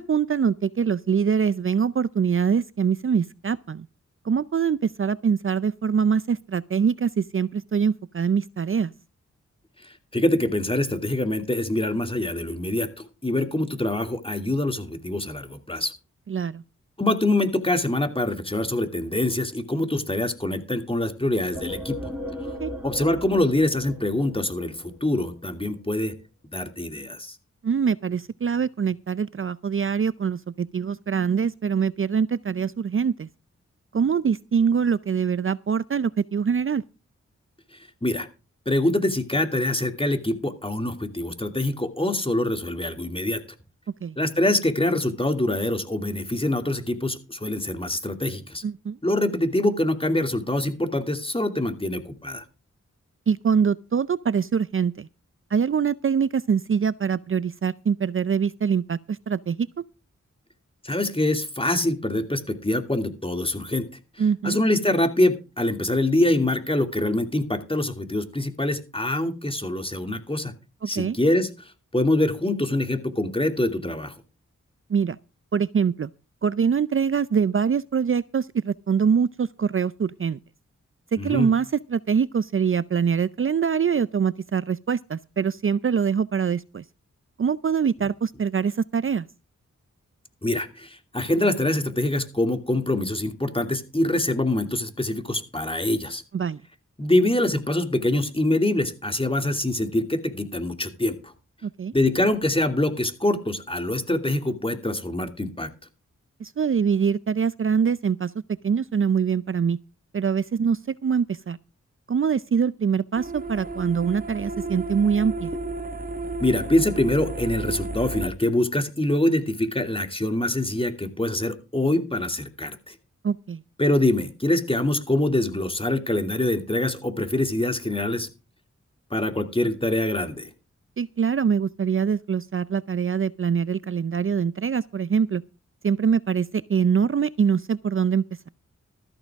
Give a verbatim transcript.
junta noté que los líderes ven oportunidades que a mí se me escapan. ¿Cómo puedo empezar a pensar de forma más estratégica si siempre estoy enfocada en mis tareas? Fíjate que pensar estratégicamente es mirar más allá de lo inmediato y ver cómo tu trabajo ayuda a los objetivos a largo plazo. Claro. Tómate un momento cada semana para reflexionar sobre tendencias y cómo tus tareas conectan con las prioridades del equipo. Ok. Observar cómo los líderes hacen preguntas sobre el futuro también puede darte ideas. Mm, me parece clave conectar el trabajo diario con los objetivos grandes, pero me pierdo entre tareas urgentes. ¿Cómo distingo lo que de verdad aporta el objetivo general? Mira, pregúntate si cada tarea acerca al equipo a un objetivo estratégico o solo resuelve algo inmediato. Ok. Las tareas que crean resultados duraderos o benefician a otros equipos suelen ser más estratégicas. Ujú. Lo repetitivo que no cambia resultados importantes solo te mantiene ocupada. Y cuando todo parece urgente, ¿hay alguna técnica sencilla para priorizar sin perder de vista el impacto estratégico? Sabes que es fácil perder perspectiva cuando todo es urgente. Haz Ujú. una lista rápida al empezar el día y marca lo que realmente impacta los objetivos principales, aunque solo sea una cosa. Ok. Si quieres, podemos ver juntos un ejemplo concreto de tu trabajo. Mira, por ejemplo, coordino entregas de varios proyectos y respondo muchos correos urgentes. Sé que lo Ujú. más estratégico sería planear el calendario y automatizar respuestas, pero siempre lo dejo para después. ¿Cómo puedo evitar postergar esas tareas? Mira, agenda las tareas estratégicas como compromisos importantes y reserva momentos específicos para ellas. Vaya, Divídelas en pasos pequeños y medibles, así avanzas sin sentir que te quitan mucho tiempo. ok. Dedicar aunque sea bloques cortos a lo estratégico puede transformar tu impacto. Eso de dividir tareas grandes en pasos pequeños suena muy bien para mí, pero a veces no sé cómo empezar. ¿Cómo decido el primer paso para cuando una tarea se siente muy amplia? Mira, piensa primero en el resultado final que buscas y luego identifica la acción más sencilla que puedes hacer hoy para acercarte. Ok. Pero dime, ¿quieres que hagamos cómo desglosar el calendario de entregas o prefieres ideas generales para cualquier tarea grande? Sí, claro, me gustaría desglosar la tarea de planear el calendario de entregas, por ejemplo. Siempre me parece enorme y no sé por dónde empezar.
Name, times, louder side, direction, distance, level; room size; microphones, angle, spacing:
voice 1, 0.0-3.9 4.2-8.9 16.3-16.6 22.6-22.7 27.6-33.3 33.9-36.8 44.0-44.2 48.6-49.0 53.3-55.1 55.5-59.7 64.2-64.6 70.8-71.2 74.9-75.2 75.5-76.1 76.4-80.4 81.1-86.8 87.4-89.3 96.3-96.6 101.6-101.9 106.4-108.3 108.6-109.8 110.1-111.6 112.1-115.5 123.2-123.6 131.0-135.4 135.8-138.2, right 6 dB, 45° right, 0.5 m, -24 dB
voice 2, 10.1-15.9 17.0-22.1 22.8-26.1 26.5-27.4 38.0-38.3 38.7-43.4 44.2-48.6 49.0-52.4 60.8-63.9 64.4-70.5 70.9-71.5 71.9-74.1 81.2-81.5 90.4-96.2 97.0-101.2 101.9-105.7 116.4-122.9 123.8-128.3 129.1-130.5, left 1 dB, 20° left, 2.5 m, -24 dB
sound 1, 21.5-25.1, left 1 dB, 5° right, 5.9 m, -36 dB
sound 2, 113.1-118.3, right 2 dB, 30° right, 1.4 m, -33 dB
14.0 x 12.5 x 3.6 m
cardioid pair, 45°, 30 cm